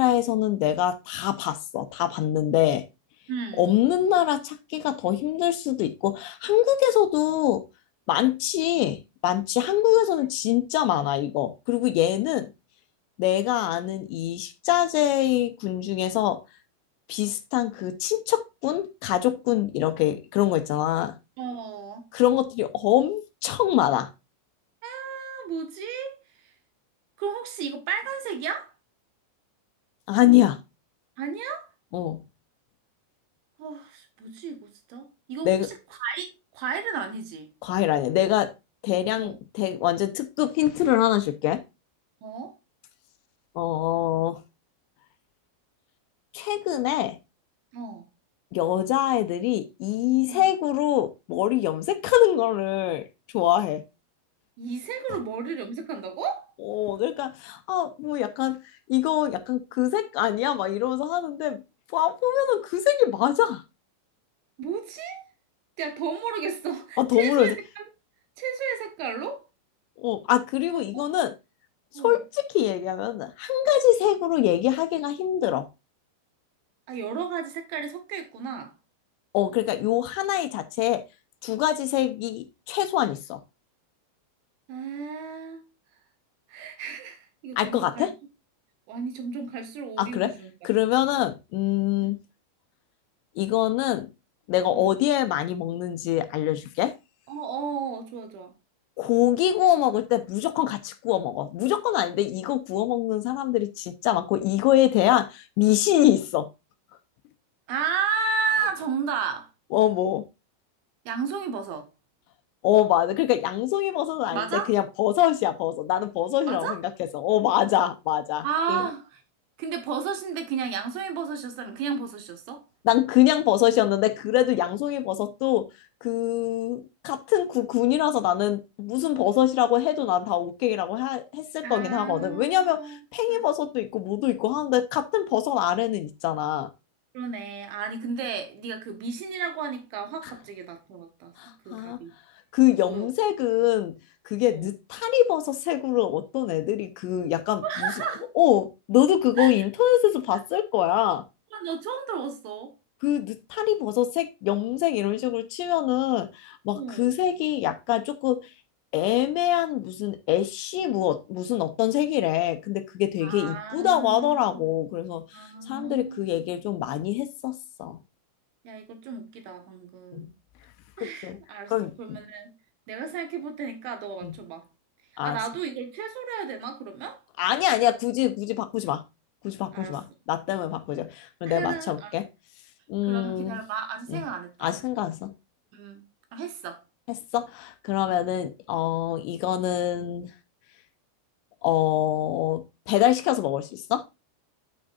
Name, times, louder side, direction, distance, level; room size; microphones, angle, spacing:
voice 1, 0.0-2.8 3.6-7.6 8.1-12.5 13.2-16.4 17.1-21.2 22.1-24.1 30.1-30.6 31.9-32.2 35.5-35.7 37.6-38.5 38.8-41.6 43.6-44.4 46.3-47.2 48.5-53.1 53.3-53.8 56.6-58.6 58.9-61.6 61.9-63.6 67.0-67.6 70.0-71.3 72.0-75.7 79.3-81.0 81.4-83.4 87.6-88.1 90.0-90.3 90.6-92.2 93.4-94.1 94.5-96.9 99.0-106.5 109.7-110.2 112.6-116.8 117.1-118.8 122.9-125.7 126.0-136.7 140.2-140.3 141.4-142.0 142.5-144.0 144.3-147.9 148.4-151.2 153.0-158.4 158.9-165.3 165.7-168.0 170.1-170.3 171.0-171.4 171.7-172.2 174.2-174.3 175.2-175.4 177.4-179.0 179.4-182.2 182.9-183.6 184.1-184.2 184.6-185.3 187.3-190.3 191.6-194.0, left 14 dB, 80° left, 2.8 m, -24 dB
voice 2, 3.3-3.7 21.4-22.1 24.8-26.2 27.2-28.7 31.2-31.7 33.6-37.5 39.2-39.4 42.2-42.6 47.7-48.1 50.3-50.5 54.6-56.5 64.6-65.3 65.8-67.8 68.4-69.4 70.7-71.1 72.0-72.2 76.9-78.7 84.7-85.7 86.5-88.1 88.9-90.5 92.0-92.1 94.7-95.0 97.3-98.5 107.7-109.5 111.1-111.9 114.3-114.7 116.5-116.8 118.4-119.2 119.6-122.6 131.6-133.0 133.3-133.4 137.2-142.2 142.8-143.1 144.5-144.7 147.6-148.3 149.4-149.5 151.5-152.7 156.8-157.2 163.2-164.7 165.3-166.5 168.7-170.3 171.0-171.7 172.0-172.5 172.9-174.7 175.2-177.2 179.7-180.0 181.5-182.1 183.0-184.8 185.7-186.0 186.3-186.8 188.1-188.3, right 6 dB, 75° right, 3.7 m, -33 dB
8.8 x 8.7 x 2.5 m
omnidirectional pair, 5.5 m